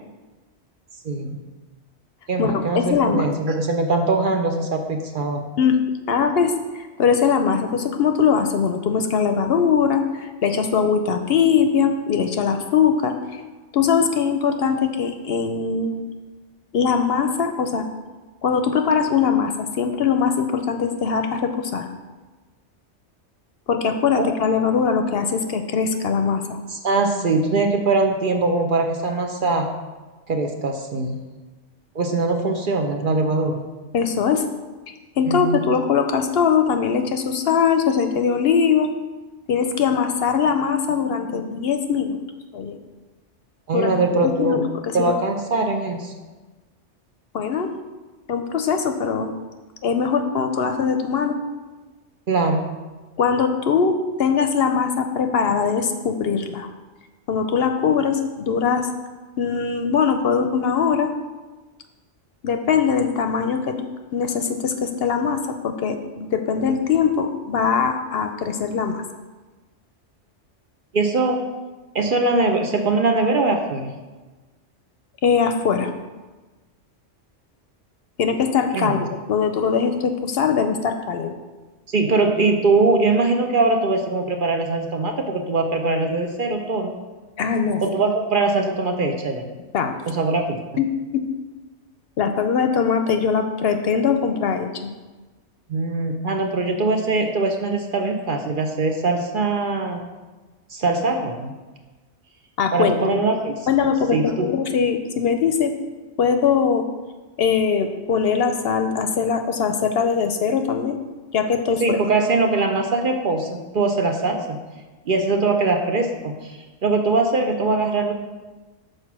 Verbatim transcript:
Sí. ¿Qué más? ¿Qué Bueno, vas a esa es hacer la con eso? Porque masa. se me está antojando esa pizza ahora. Mm, a veces, pero esa es la masa. Entonces, ¿cómo tú lo haces? Bueno, tú mezclas la levadura, le echas su agüita tibia y le echas el azúcar. Tú sabes que es importante que en la masa, o sea, cuando tú preparas una masa, siempre lo más importante es dejarla reposar. Porque acuérdate que la levadura lo que hace es que crezca la masa. Ah, sí, tú tienes que esperar un tiempo como para que esa masa crezca así. Porque si no, no funciona la levadura. Eso es. Entonces tú lo colocas todo, también le echas su sal, su aceite de oliva. Tienes que amasar la masa durante diez minutos, oye, Ay, durante madre, pero diez minutos, tú porque te si vas a no, cansar en eso. bueno, es un proceso, pero es mejor cuando tú lo haces de tu mano. Claro. Cuando tú tengas la masa preparada, debes cubrirla. Cuando tú la cubres, duras, mm, bueno, puede durar una hora. Depende del tamaño que tú necesites que esté la masa, porque depende del tiempo, va a crecer la masa. Y eso, eso en la neve- se pone en la nevera de afuera. Eh, afuera. Tiene que estar cálido. Mm. Donde tú lo dejes reposar debe estar cálido. Sí, pero y tú, yo imagino que ahora tú ves cómo preparar la salsa de tomate, porque tú vas a preparar desde cero todo. Ah, no. O tú vas a comprar la salsa de tomate hecha ya, Vamos. con sabor a pizza. La salsa de tomate yo la pretendo comprar hecha. Mm, ah, no, pero yo te voy a hacer, te voy a hacer una receta bien fácil, de hacer salsa, salsa roja, Ah, para tú poner cuéntame. en la pizza. Cuéntame, porque Sí, también tú, si, si me dice, puedo eh, poner la sal, hacerla, o sea, hacerla desde cero también, ya que estoy sí, fuera. porque así en lo que la masa reposa, tú haces la salsa y así no te va a quedar fresco. Lo que tú vas a hacer es que tú vas a agarrar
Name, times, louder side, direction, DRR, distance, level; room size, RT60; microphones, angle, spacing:
voice 1, 1.0-1.4 2.3-5.5 24.2-24.3 26.7-29.7 30.3-31.2 31.9-33.7 35.3-35.6 43.7-44.6 44.9-46.1 52.3-52.8 70.9-71.4 71.9-73.9 78.7-79.0 81.9-86.9 87.8-89.5 90.1-90.6 95.7-100.0 100.7-101.5 102.7-103.6 104.1-104.5 111.8-114.6 115.1-118.1, right 3 dB, 55° right, 4 dB, 0.7 m, -22 dB
voice 2, 2.4-3.3 5.6-5.8 6.1-13.1 13.7-16.1 16.7-17.9 18.4-21.9 23.7-26.6 33.9-34.4 34.9-38.9 39.5-42.2 42.5-42.8 43.7-44.6 44.9-45.2 47.3-47.7 48.3-49.3 49.8-51.4 53.2-56.7 57.3-58.9 59.4-61.1 62.4-63.8 64.1-69.0 75.2-75.9 78.2-81.3 87.4-87.8 89.7-89.9 90.8-90.9 91.1-91.2 92.2-94.9 102.6-103.2 103.7-105.7 106.2-106.8 107.4-111.0 111.3-112.0, left 6 dB, 65° left, 7 dB, 0.7 m, -21 dB
6.7 x 4.5 x 5.9 m, 1.2 s
omnidirectional pair, 1.2 m